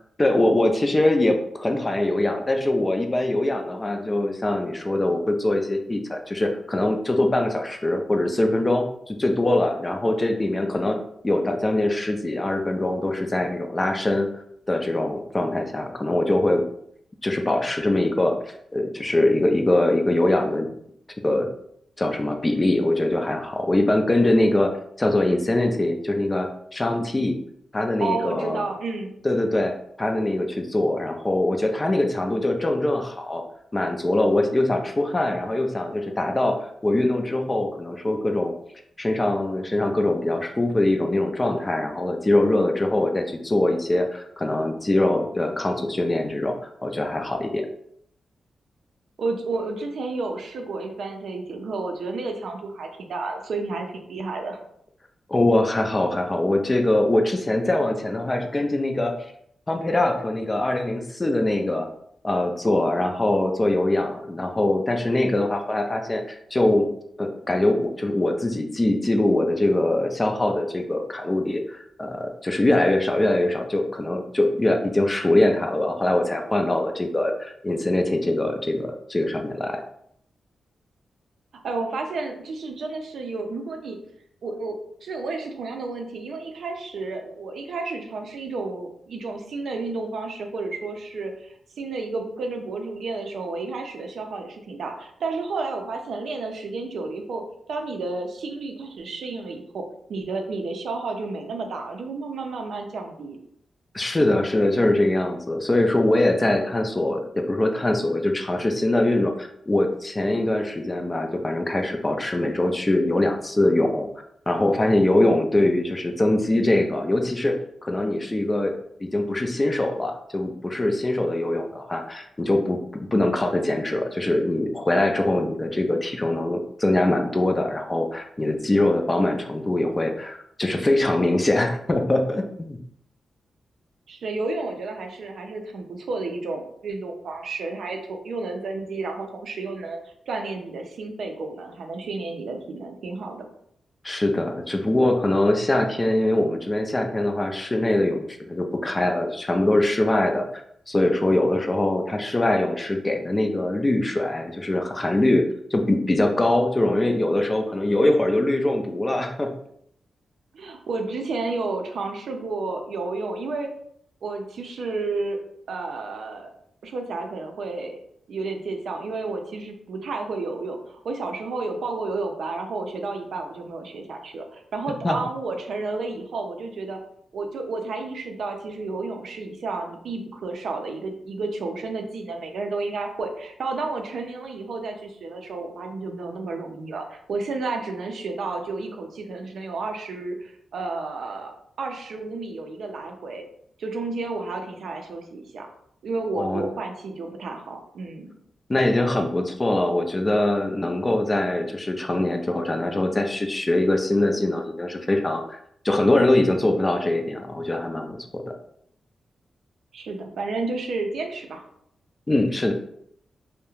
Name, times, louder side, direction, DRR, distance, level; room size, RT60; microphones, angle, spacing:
voice 1, 0.2-11.0 11.2-14.3 14.7-16.6 17.2-20.7 21.2-21.5 22.0-24.7 25.0-27.4 27.7-28.6 29.2-29.7 30.0-33.4 33.7-36.6 36.8-38.5 39.0-47.6 55.3-59.1 59.7-61.9 62.2-66.9 67.2-79.8 103.9-114.1 114.5-132.8 144.0-150.5 150.9-155.4 155.7-159.5 175.0-175.2 196.4-196.6 198.7-205.6 205.8-208.4 212.3-212.7, left 1 dB, 20° left, 4 dB, 0.3 m, -23 dB
voice 2, 28.0-29.1 49.2-54.6 81.6-84.0 84.4-97.4 97.7-99.8 100.1-103.4 134.1-140.0 140.3-143.5 160.5-163.7 164.2-165.4 165.7-166.5 166.8-167.9 168.3-177.0 177.3-191.5 191.8-193.5 193.8-195.7 196.0-198.3 209.9-211.6, right 3 dB, 75° right, 4 dB, 0.4 m, -31 dB
2.3 x 2.1 x 3.0 m, 0.70 s
cardioid pair, 100°, 0 cm